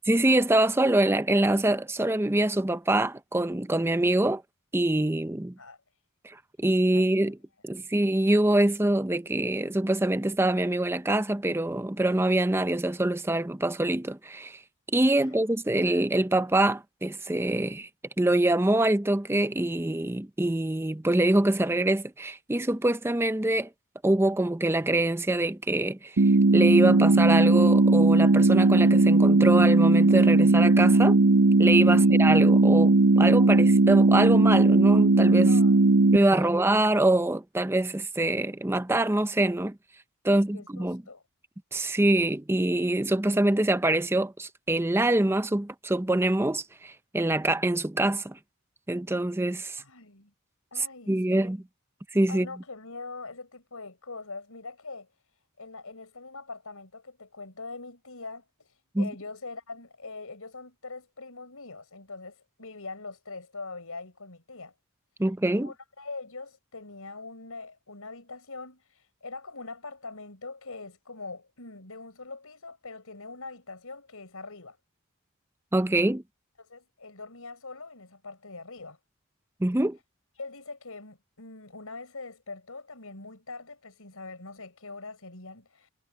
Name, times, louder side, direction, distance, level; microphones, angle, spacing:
voice 1, 0.1-4.4 4.7-5.6 6.2-7.4 7.6-14.6 14.9-17.9 18.2-23.7 24.0-26.2 26.5-31.2 31.6-35.6 36.1-39.8 40.2-41.0 41.7-48.4 48.9-49.8 50.8-51.6 52.1-52.5 58.9-59.1 65.2-65.7 75.7-76.2 79.6-80.0, right 1 dB, 10° right, 0.5 m, -25 dB
voice 2, 15.1-15.4 31.9-32.1 35.5-35.8 36.3-36.6 40.3-41.2 49.8-50.3 50.7-51.5 52.3-64.7 65.5-74.8 76.6-79.0 80.3-85.9, left 3 dB, 80° left, 4.6 m, -43 dB
sound 1, 26.2-36.2, right 2 dB, 75° right, 0.8 m, -18 dB
head